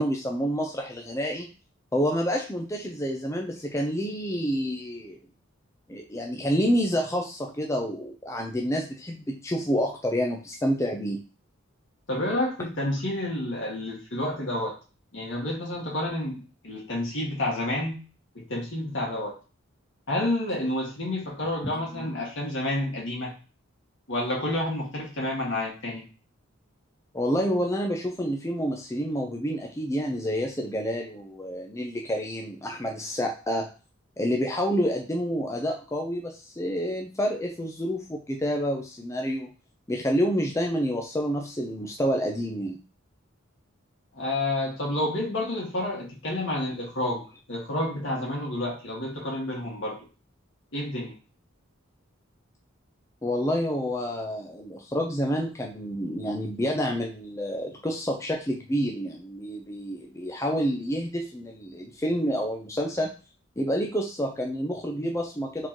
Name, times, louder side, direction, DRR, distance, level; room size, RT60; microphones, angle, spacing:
voice 1, 0.0-1.5 1.9-5.2 5.9-11.2 21.6-21.7 27.1-33.7 34.2-39.5 39.9-42.8 53.2-63.1 63.6-65.7, equal, 15° left, 1 dB, 0.6 m, -28 dB
voice 2, 12.1-14.8 15.1-18.0 18.4-19.3 20.1-23.3 24.1-26.0 44.1-50.0 50.7-51.1, left 1 dB, 65° left, -2 dB, 2.0 m, -29 dB
4.6 x 3.8 x 3.0 m, 0.34 s
head